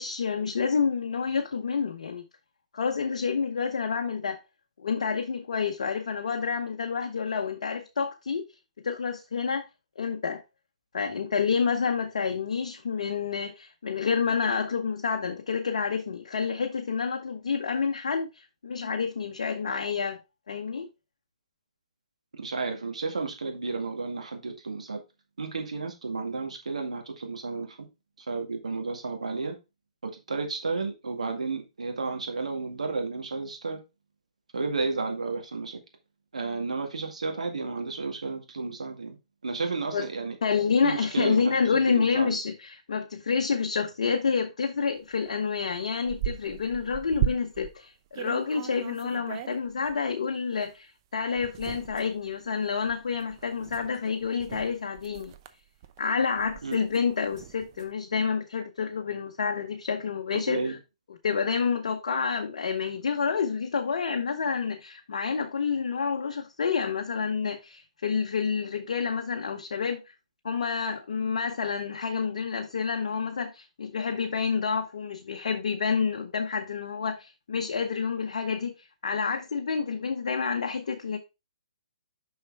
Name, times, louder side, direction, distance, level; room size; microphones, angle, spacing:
voice 1, 0.0-2.2 2.7-4.4 4.8-8.5 8.8-9.7 10.0-10.4 10.9-20.2 20.5-20.9 39.9-40.0 40.4-55.3 56.0-60.7 61.2-70.0 70.4-81.2, left 5 dB, 65° left, 0.9 m, -28 dB
voice 2, 22.3-25.0 25.4-27.9 28.2-29.5 30.0-33.8 34.5-35.8 36.3-39.2 39.4-40.4 40.8-42.3 56.6-56.8 60.3-60.8, right 4 dB, 80° right, 2.0 m, -32 dB
sound 1, 45.1-45.2 45.6-47.8 48.1-50.0 50.6-50.7 51.4-57.9, right 11 dB, 40° right, 0.7 m, -37 dB
6.4 x 5.6 x 3.5 m
hypercardioid pair, 135°, 4 cm